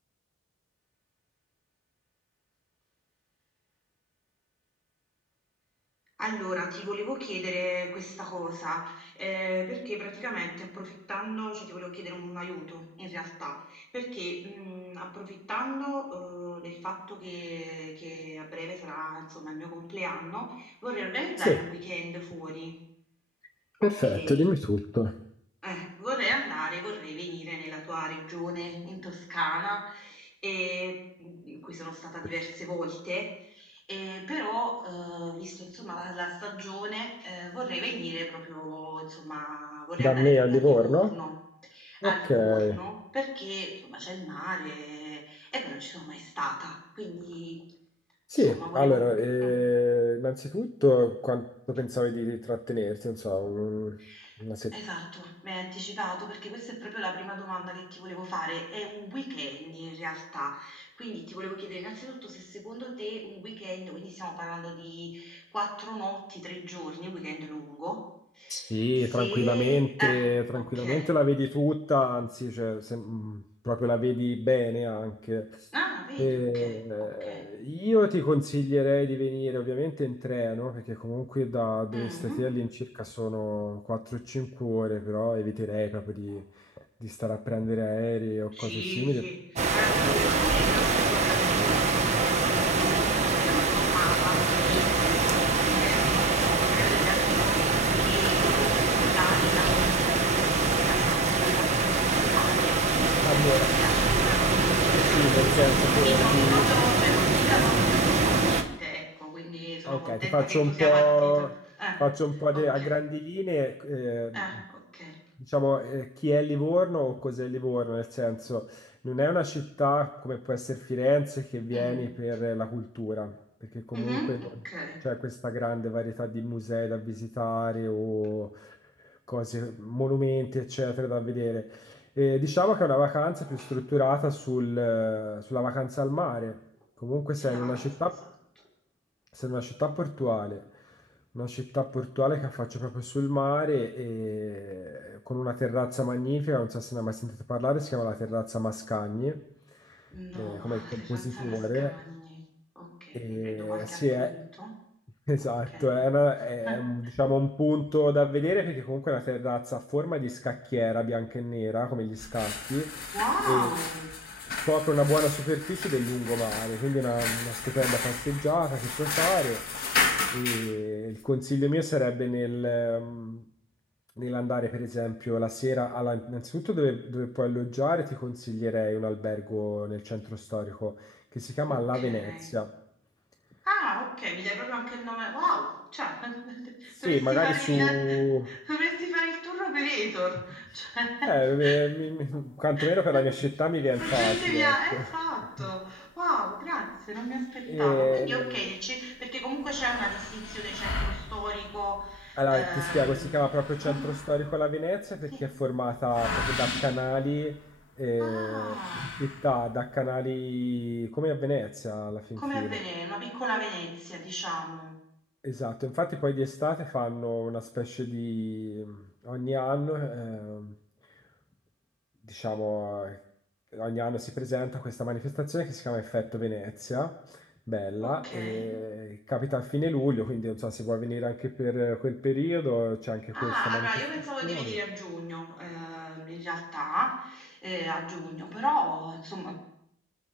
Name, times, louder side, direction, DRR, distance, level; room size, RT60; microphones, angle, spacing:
voice 1, 6.2-22.8 23.8-24.5 25.6-41.4 41.7-47.6 48.4-49.0 49.4-49.5 54.0-54.4 54.7-68.1 68.4-68.7 69.1-70.3 70.5-71.1 75.7-76.7 77.2-77.4 81.9-82.5 88.5-104.5 104.9-111.5 111.8-112.0 112.5-112.9 114.3-115.2 121.7-122.0 123.9-125.0 133.5-133.7 137.4-137.9 150.1-152.4 152.7-154.7 155.7-156.0 156.6-156.9 163.1-164.1 181.7-182.5 183.6-191.8 192.8-193.3 194.0-203.3 203.8-204.0 205.3-205.5 208.2-209.1 212.4-215.0 228.0-228.7 233.3-239.5, equal, 5° left, -3 dB, 5.1 m, -35 dB
voice 2, 23.8-25.2 40.0-41.1 42.0-42.8 48.3-54.0 54.4-54.7 68.5-75.7 76.2-86.7 87.0-89.2 103.2-103.9 105.0-106.6 109.9-111.5 112.0-114.4 115.5-123.3 123.7-124.4 125.0-128.8 129.3-136.6 137.0-138.1 139.3-141.0 141.3-149.4 149.8-150.1 150.3-152.0 153.1-154.3 155.3-163.2 163.5-163.7 164.7-173.4 174.2-182.7 187.0-188.5 191.3-195.0 197.7-198.7 202.4-207.6 208.0-208.8 209.2-212.8 215.4-220.7 222.3-223.2 223.7-233.9 234.4-234.8, left 1 dB, 20° left, 9 dB, 0.6 m, -28 dB
sound 1, 89.6-108.6, right 3 dB, 35° right, 1.3 m, -24 dB
sound 2, 162.1-170.7, left 5 dB, 50° left, 2.0 m, -32 dB
sound 3, 193.9-195.4 195.8-195.9 196.4-196.5 197.3-198.6 198.9-199.0 199.2-208.0 208.6-209.8, left 3 dB, 75° left, 1.6 m, -37 dB
30.0 x 13.5 x 3.3 m, 0.66 s
head